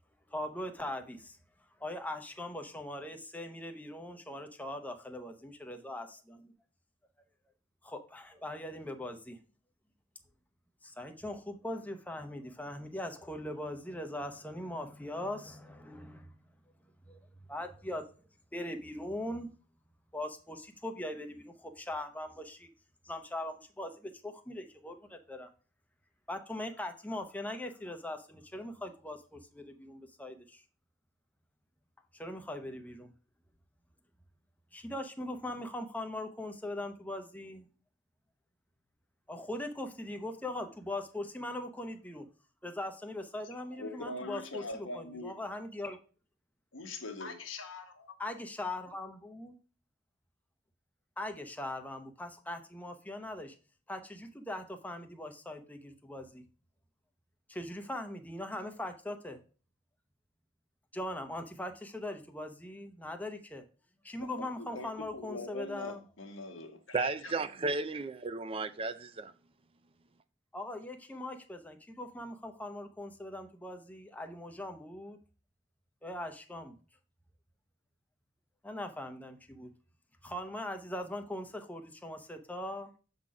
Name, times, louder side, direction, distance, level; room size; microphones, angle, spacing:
voice 1, 0.3-1.4 1.8-6.5 7.8-9.4 10.8-16.3 17.1-17.2 17.5-18.1 18.5-19.5 20.1-22.7 23.0-25.5 26.3-30.6 32.1-33.1 34.7-37.7 39.3-42.3 42.6-46.0 48.2-49.5 51.2-53.5 53.9-56.4 57.5-59.4 60.9-63.6 64.0-66.0 70.5-75.2 76.0-76.7 78.6-79.7 80.2-82.9, left 1 dB, 10° left, 0.8 m, -40 dB
voice 2, 43.6-45.4 46.7-48.2 64.2-67.1, left 2 dB, 80° left, 1.2 m, -43 dB
voice 3, 66.9-69.3, right 3 dB, 30° right, 0.4 m, -34 dB
7.2 x 4.1 x 4.8 m
head